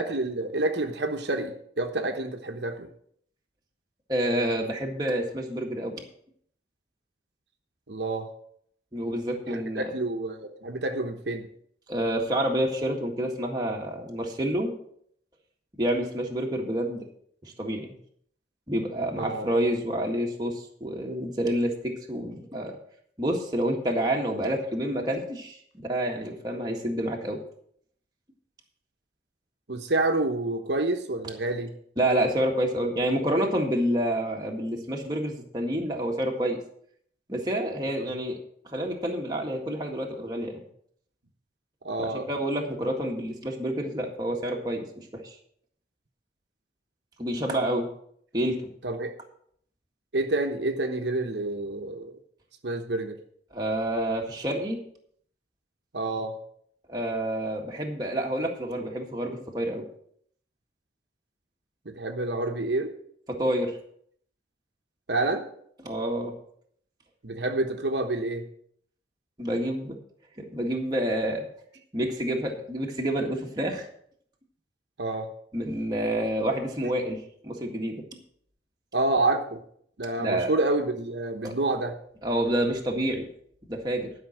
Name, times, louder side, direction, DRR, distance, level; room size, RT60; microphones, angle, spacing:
voice 1, 0.0-2.9 7.9-8.3 9.5-11.5 19.2-19.5 29.7-31.8 41.8-42.3 48.8-49.1 50.1-52.2 52.6-53.2 55.9-56.4 61.8-62.9 65.1-65.5 67.2-68.5 75.0-75.3 78.9-79.6 80.0-82.0, right 2 dB, 75° right, 4 dB, 1.1 m, -28 dB
voice 2, 4.1-6.0 8.9-9.9 11.9-14.7 15.8-17.1 17.4-17.9 18.7-22.8 23.2-27.4 32.0-36.6 37.3-38.4 38.7-40.6 42.0-44.8 45.1-45.3 47.2-47.9 48.3-48.7 53.5-54.8 56.9-59.8 63.3-63.8 65.8-66.3 69.4-70.0 70.4-71.4 71.9-73.9 75.5-77.2 77.4-78.0 80.2-80.5 81.4-81.5 82.2-83.2 83.7-84.1, right 1 dB, 20° right, 0 dB, 1.7 m, -28 dB
11.5 x 5.6 x 7.8 m, 0.65 s
head